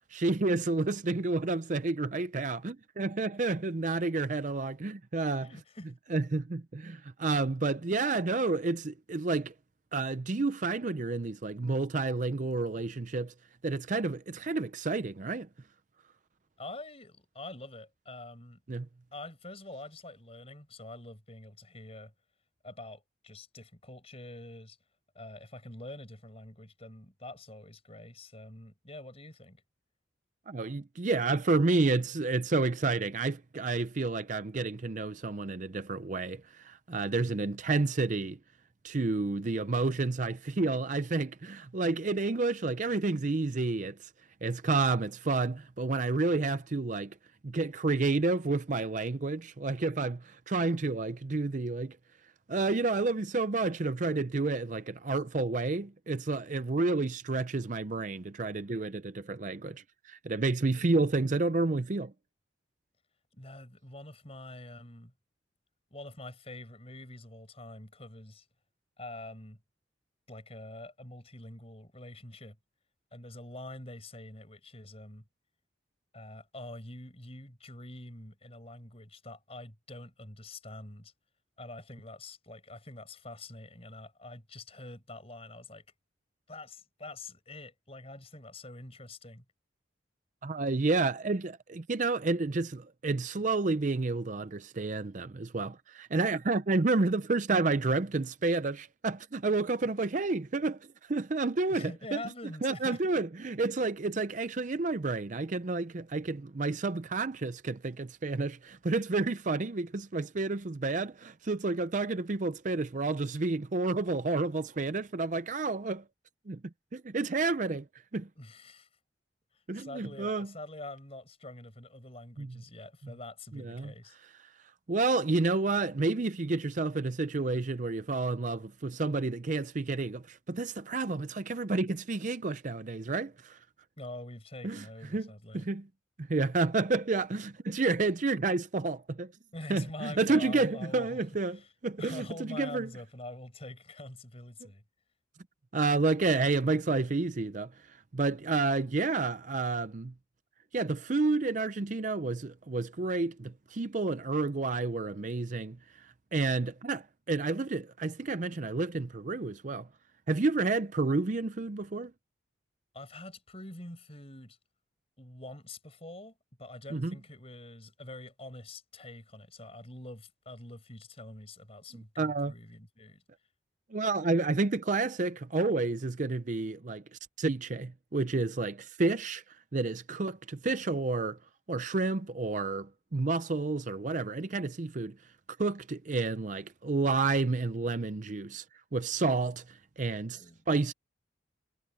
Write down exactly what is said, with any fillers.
She is listening to what I'm saying right now, nodding her head along. Uh, um, but yeah, no, it's it, like, uh, do you find when you're in these like multilingual relationships that it's kind of it's kind of exciting, right? I I love it. Um, Yeah. I first of all, I just like learning, so I love being able to hear about just different cultures. Uh, if I can learn a different language, then that's always great. Um, yeah, what do you think? Oh, y- yeah, for me it's it's so exciting. I I feel like I'm getting to know someone in a different way. Uh, there's an intensity to the emotions I feel. I think like in English, like everything's easy. It's it's calm, it's fun. But when I really have to like get creative with my language, like if I'm trying to like do the like uh, you know, I love you so much, and I'm trying to do it in like an artful way. It's uh, it really stretches my brain to try to do it in a different language, and it makes me feel things I don't normally feel. No, th- one of my um, one of my favorite movies of all time covers um, like a, a multilingual relationship, and there's a line they say in it which is um, uh, "Oh, you you dream in a language that I don't understand," and I think that's like I think that's fascinating. And I I just heard that line, I was like, that's that's it. Like I just think that's so interesting. Uh, yeah, and uh, you know, and it just and slowly being able to understand them as well. And I, I remember the first time I dreamt in Spanish. I woke up and I'm like, "Hey, I'm doing it. It happens. I'm doing it." It's like it's like actually in my brain. I can like I can my subconscious can think in Spanish, but it's very funny because my Spanish was bad. So it's like I'm talking to people in Spanish. We're all just speaking horrible, horrible Spanish, but I'm like, "Oh, it's happening." Sadly, uh, Uh, sadly, I'm not strong enough in other languages yet for that to be the yeah. case. Well, you know what? Maybe if you get yourself in a situation where you fall in love with, with somebody that can't speak any English, but that's the problem. It's like everybody can speak English nowadays, right? No, we've taken over, sadly. Yeah, yeah. It's your it's your guy's fault. It's my That's what you get. fault. I will, Yeah. I'll That's hold what you my get for. hands up and I will take accountability. Uh, look, hey, hey, it makes life easy though. But uh, yeah, um, yeah, the food in Argentina was was great. The people in Uruguay were amazing, and I and I lived it. I think I mentioned I lived in Peru as well. Have you ever had Peruvian food before? I've had Peruvian food once before, but I don't Hmm. think it was a very honest take on it. So I'd love, I'd love for you to tell me s- about some good Uh, Peruvian food. well, I, I think the classic always is going to be like ceviche, which is like fish that is cooked, fish or or shrimp or mussels or whatever, any kind of seafood cooked in like lime and lemon juice with salt and Ooh. spice.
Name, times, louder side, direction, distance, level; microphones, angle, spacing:
voice 1, 0.1-5.5 6.1-9.5 9.9-13.3 13.6-15.5 18.7-18.9 30.5-38.4 38.8-44.1 44.4-47.1 47.4-52.0 52.5-62.1 90.4-101.9 102.6-116.0 116.5-116.6 116.9-117.9 118.1-118.3 119.7-120.5 122.4-122.6 123.5-123.9 124.9-133.6 134.6-134.8 135.1-135.3 135.5-135.9 136.2-139.3 139.7-142.9 145.7-150.1 150.7-159.9 160.3-162.1 166.9-167.1 172.2-172.5 173.9-179.4 179.7-181.4 181.7-185.2 185.6-188.6 188.9-190.9, right 3 dB, 40° right, 0.5 m, -30 dB
voice 2, 5.4-5.9 16.6-18.6 19.1-22.1 22.6-24.8 25.1-29.6 63.3-65.1 65.9-68.4 69.0-69.6 70.3-72.6 73.1-75.2 76.1-81.1 81.6-85.8 86.5-89.4 101.7-103.2 118.3-118.9 119.5-124.2 134.0-135.7 139.5-141.2 141.5-141.7 142.0-144.8 162.9-164.6 165.2-173.2 190.2-190.6, left 2 dB, 30° left, 6.5 m, -45 dB
head